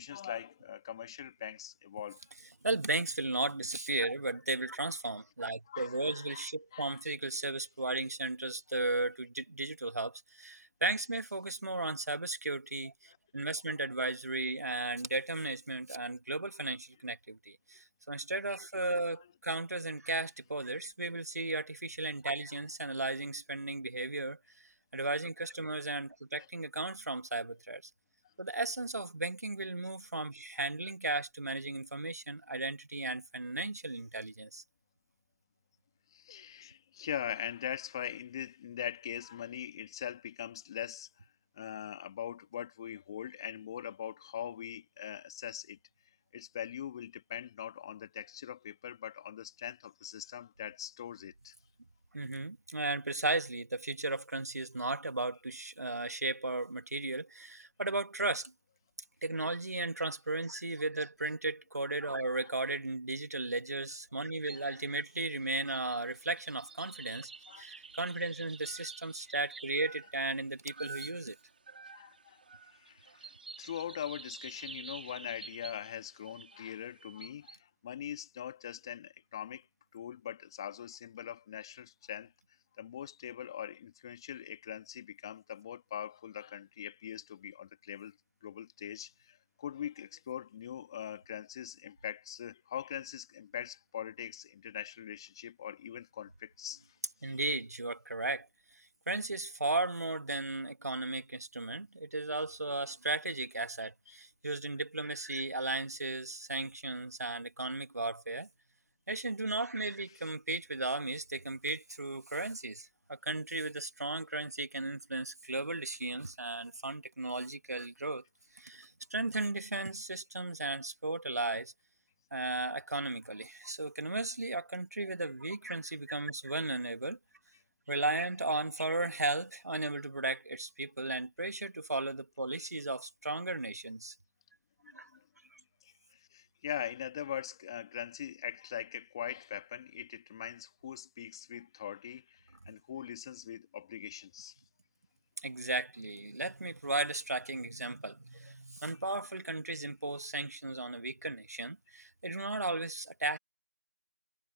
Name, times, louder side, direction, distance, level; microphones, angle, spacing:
voice 1, 0.0-2.2 5.7-7.0 13.1-13.2 22.5-22.6 26.3-26.5 36.1-41.1 41.5-45.8 46.3-51.6 64.5-64.6 67.5-67.7 71.9-72.4 72.7-73.3 73.6-79.7 79.9-82.3 82.8-88.2 88.4-96.8 97.2-97.4 134.8-134.9 136.1-144.5, left 10 dB, 15° left, 2.2 m, -42 dB
voice 2, 2.6-27.9 28.4-34.6 52.1-58.5 59.2-67.3 67.6-71.4 97.2-98.5 98.8-108.5 109.1-118.2 118.5-121.7 122.3-127.2 127.9-134.1 134.9-135.1 142.7-142.8 145.4-153.4, right 2 dB, 60° right, 2.0 m, -35 dB
sound 1, 64.4-64.9 65.2-77.6, right 4 dB, 35° right, 4.7 m, -50 dB
figure-of-eight pair, 165°, 9 cm